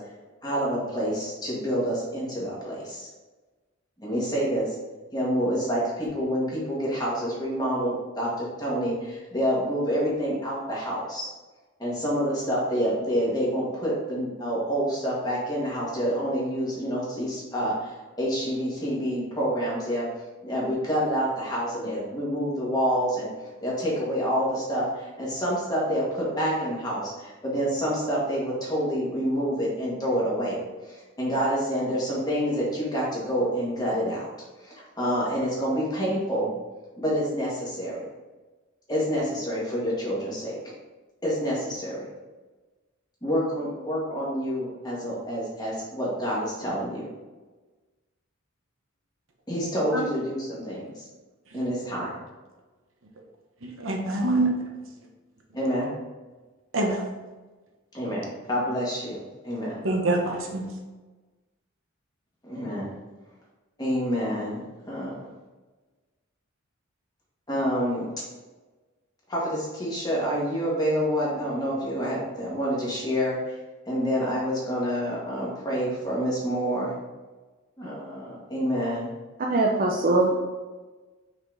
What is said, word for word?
out of a place to build us into a place. Let me say this. You know, it's like people, when people get houses remodeled, Doctor Tony, they'll move everything out the house. And some of the stuff they they they won't put the uh, old stuff back in the house. They'll only use, you know, these uh, H G T V programs. They'll, they'll be gutted out the house, and they'll remove the walls, and they'll take away all the stuff. And some stuff they'll put back in the house, but then some stuff they will totally remove it and throw it away. And God is saying there's some things that you got to go and gut it out. Uh, and it's going to be painful, but it's necessary. It's necessary for your children's sake. It's necessary. Work on work on you as a, as as what God is telling you. He's told you to do some things, and it's time. Amen. Amen. Amen. Amen. God bless you. Amen. Amen. Amen. Uh, um, Prophetess Keisha, are you available? I don't know if you had uh, wanted to share, and then I was gonna uh, pray for Miss Moore. Uh, amen. Hi, Apostle.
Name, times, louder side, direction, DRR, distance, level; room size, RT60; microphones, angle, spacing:
voice 1, 0.4-3.1 4.0-4.7 5.1-11.3 11.8-17.7 18.2-20.1 20.4-23.3 23.6-30.6 30.8-34.3 34.6-36.5 37.0-38.0 38.9-40.5 41.2-42.1 43.2-47.1 49.5-51.0 51.5-52.2 55.5-55.9 57.9-59.2 59.4-59.8 62.4-62.9 63.8-64.6 64.9-65.2 67.5-68.1 69.3-73.4 73.9-76.9 77.8-79.1, equal, 20° left, -6 dB, 1.8 m, -27 dB
voice 2, 53.6-54.5 56.7-57.1 59.8-60.7, right 2 dB, 65° right, 1 dB, 1.0 m, -25 dB
voice 3, 79.5-80.4, right 2 dB, 40° right, 0 dB, 0.5 m, -21 dB
5.7 x 4.3 x 4.0 m, 1.2 s
head